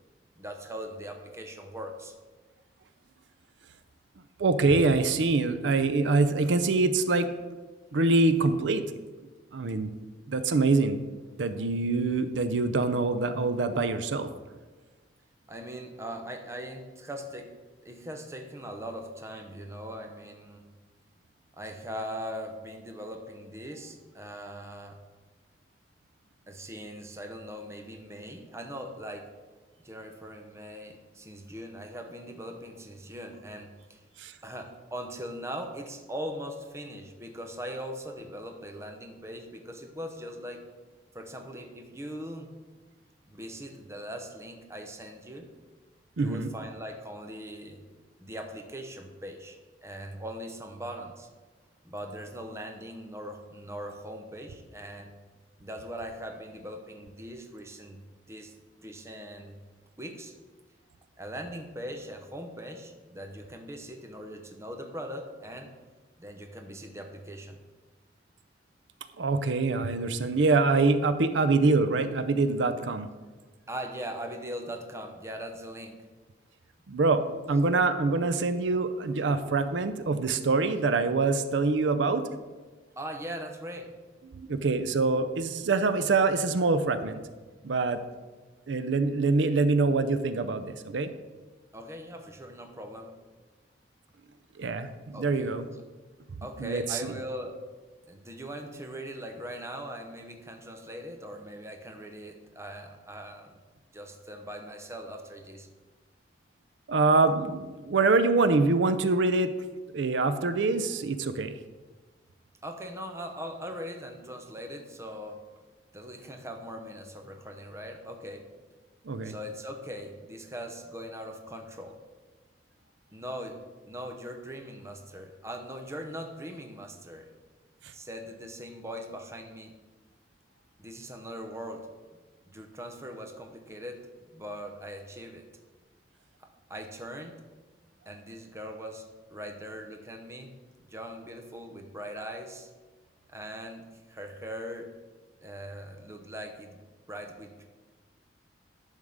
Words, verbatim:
That's how the application works. Okay, I see. I, I I can see it's like really complete. I mean, that's amazing that you that you've done all that all that by yourself. I mean, uh, I, I it has take it has taken a lot of time. You know, I mean, I have been developing this uh, since I don't know, maybe May. I know, like January, February, May, since June. I have been developing since June, and uh, until now, it's almost finished because I also developed a landing page because it was just like, for example, if, if you visit the last link I sent you, you will find like only the application page and only some buttons, but there's no landing nor nor home page, and that's what I have been developing these recent these recent weeks. A landing page, a home page that you can visit in order to know the product, and then you can visit the application. Okay, I understand. Yeah, I Abi, Abidil, right? Abidil dot com. Ah, yeah, abideal dot com. Yeah, that's the link. Bro, I'm gonna I'm gonna send you a a fragment of the story that I was telling you about. Ah, yeah, that's great. Okay, so it's just a, it's a, it's a small fragment, but uh, let, let me let me know what you think about this. Okay? Okay, yeah, for sure, no problem. Yeah, there you go. Okay, Let's I see. will. Do you want to read it like right now? I maybe can translate it, or maybe I can read it uh, uh, just uh, by myself after this. Uh, Whatever you want. If you want to read it uh, after this, it's okay. Okay, no, I'll, I'll, I'll read it and translate it so that we can have more minutes of recording, right? Okay. Okay. So it's okay. This has going out of control. No, no, you're dreaming, master. Uh, no, you're not dreaming, master, said the same voice behind me. This is another world. Your transfer was complicated, but I achieved it. I turned, and this girl was right there looking at me, young, beautiful, with bright eyes, and her hair uh, looked like it bright with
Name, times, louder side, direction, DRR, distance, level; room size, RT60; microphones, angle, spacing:
voice 1, 0.4-2.1 15.5-17.5 17.8-20.6 21.5-25.0 26.5-29.3 29.8-34.0 34.4-40.7 41.1-42.5 43.3-45.5 46.2-47.8 48.2-51.3 51.8-55.1 55.6-58.0 58.3-58.5 58.8-59.6 60.0-60.3 61.2-65.7 66.2-67.6 73.7-76.1 83.0-83.9 91.7-93.2 95.1-95.5 96.4-97.6 98.1-103.6 103.9-105.7 112.6-115.4 115.9-118.4 119.2-122.0 123.1-127.3 127.9-129.8 130.8-131.9 132.5-134.1 134.3-135.5 136.4-137.4 138.1-140.5 140.9-142.7 143.3-144.9 145.4-146.8 147.1-147.6, equal, 15° right, 4 dB, 0.8 m, -40 dB
voice 2, 4.4-7.3 7.9-8.8 9.5-9.9 10.3-11.0 11.4-14.3 34.2-34.3 46.2-46.5 69.2-73.1 76.9-82.3 84.3-87.2 87.6-88.0 88.7-91.1 94.6-95.7 96.6-97.1 106.9-109.5 109.9-111.6 119.1-119.3, right 3 dB, 90° right, 10 dB, 0.5 m, -25 dB
10.5 x 3.6 x 6.4 m, 1.3 s
head